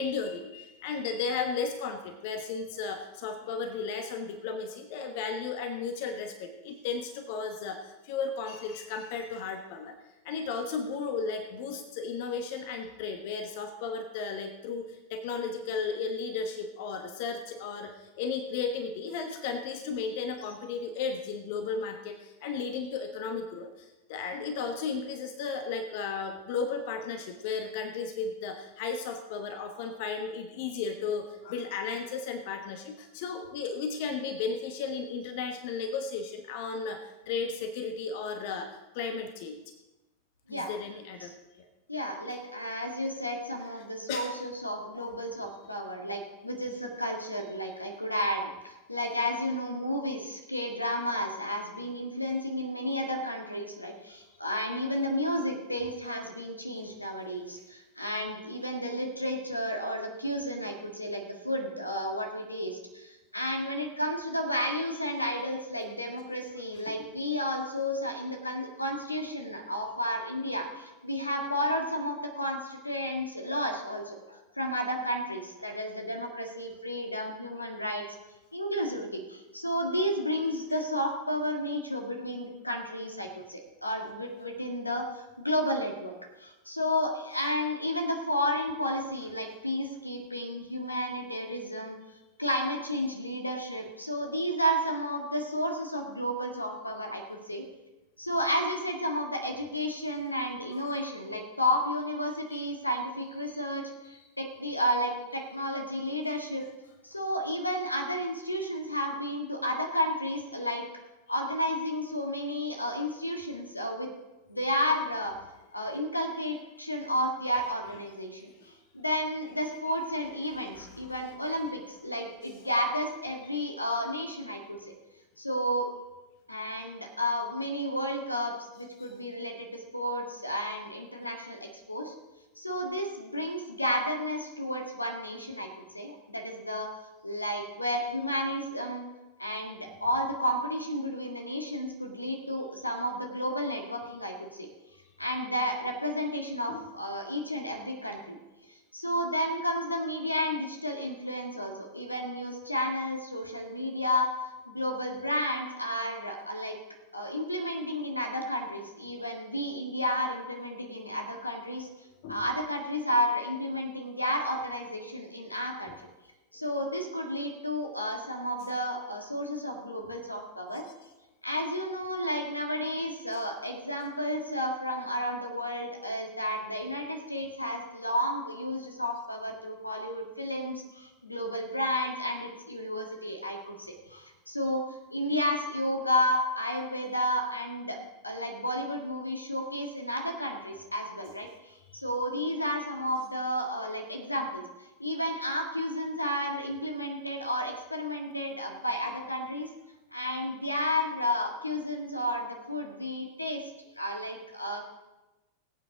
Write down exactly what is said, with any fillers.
enduring, and they have less conflict. Where since uh, soft power relies on diplomacy, their value and mutual respect, it tends to cause uh, fewer conflicts compared to hard power. And it also boo- like boosts innovation and trade, where soft power uh, like through technological uh, leadership or research or any creativity helps countries to maintain a competitive edge in global market and leading to economic growth. And it also increases the like uh, global partnership, where countries with the high soft power often find it easier to build alliances and partnership, so we, which can be beneficial in international negotiation on uh, trade, security, or uh, climate change. Is Yeah. there any add-on here? Yeah, like as you said, some of the sources of global soft power, like which is the culture, like I could add, like as you know, movies, K dramas has been influencing in many other countries, right? And even the music taste has been changed nowadays, and even the literature or the cuisine, I could say, like the food, uh, what we taste. And when it comes to the values and ideals like democracy, like we also sa- in the con- constitution of our India, we have followed some of the constituents laws also from other countries, that is the democracy, freedom, human rights, inclusivity. So these brings the soft power nature between the countries, I could say, or bit within the global network. So, and even the foreign policy like peacekeeping, humanitarianism, climate change leadership, so these are some of the sources of global soft power, I could say. So, as you said, some of the education and innovation, like top universities, scientific research, tech, uh, like technology leadership. So, even other institutions have been to other countries, like organizing so many uh, institutions uh, with their uh, uh, inculcation of their organization. Then the sports and events, even Olympics, like it gathers every uh, nation, I could say. So and uh, many world cups which could be related to sports and international expos. So this brings gatherness towards one nation, I could say, that is the like where humanism and all the competition between the nations could lead to some of the global networking, I could say, and the representation of uh, each and every country. So then comes the media and digital influence also, even news channels, social media, global brands are uh, like uh, implementing in other countries. Even we India are implementing in other countries, uh, other countries are implementing their organization in our country. So this could lead to uh, some of the uh, sources of global soft power. As you know, like nowadays uh, examples uh, from around the world is that the United States has long used soft power through Hollywood films, global brands, and its university, I could say. So India's yoga, ayurveda, and uh, like Bollywood movies showcase in other countries as well, right? So these are some of the uh, like examples. Even our cuisines are implemented or experimented uh, by other countries, and their uh, cuisines or the food we taste uh, like uh,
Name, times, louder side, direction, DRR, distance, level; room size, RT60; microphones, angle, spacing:
voice 1, 0.0-9.9 10.2-38.7 38.9-39.6 40.5-41.7 42.2-42.4 44.1-44.3 44.9-45.1 57.6-57.7 66.7-66.9 102.5-102.6 103.4-103.8 104.1-104.2 117.0-117.1 120.7-121.1 121.4-121.5 129.0-129.1 146.7-146.8 162.2-162.4 165.9-166.0, left 5 dB, 50° left, 6 dB, 1.2 m, -35 dB
voice 2, 41.9-78.0 78.5-86.1 86.4-92.0 92.4-97.6 98.2-103.9 104.4-106.6 107.0-110.8 111.3-114.1 114.5-115.3 115.7-124.8 125.4-125.9 126.5-132.1 132.5-135.7 135.9-136.9 137.2-139.1 139.4-144.7 145.2-148.4 148.7-154.3 154.7-156.8 157.1-161.9 162.3-165.9 166.5-170.8 171.4-183.7 184.1-184.8 185.1-188.0 188.2-194.6 195.0-199.7 200.1-203.6 203.9-204.8, equal, 85° left, 3 dB, 1.7 m, -32 dB
20.0 x 8.6 x 3.9 m, 1.0 s
figure-of-eight pair, 90°, 0 cm